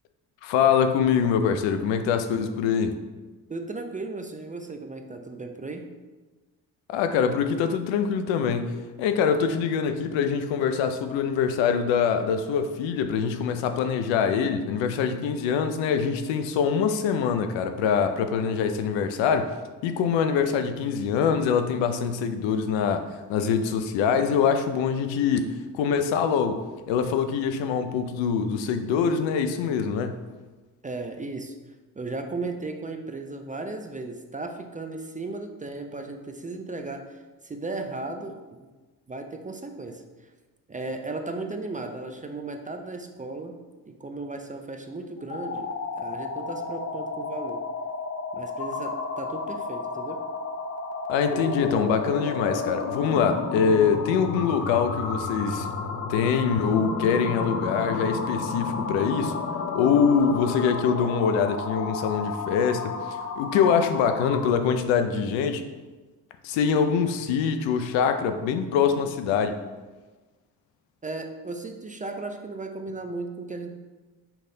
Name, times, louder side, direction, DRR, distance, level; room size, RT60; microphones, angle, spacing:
voice 1, 0.4-3.0 6.9-19.6 19.8-30.2 51.1-55.7 56.1-59.4 59.7-65.6 66.4-69.6, left 6 dB, 70° left, 8 dB, 0.6 m, -24 dB
voice 2, 3.5-5.8 30.8-31.5 32.0-38.6 39.1-40.0 40.7-43.5 43.9-47.6 48.3-50.2 71.0-73.7, right 3 dB, 20° right, 5 dB, 0.4 m, -35 dB
sound 1, 45.2-64.6, left 4 dB, 35° left, 0.7 m, -32 dB
5.8 x 3.2 x 2.7 m, 1.2 s
hypercardioid pair, 45°, 46 cm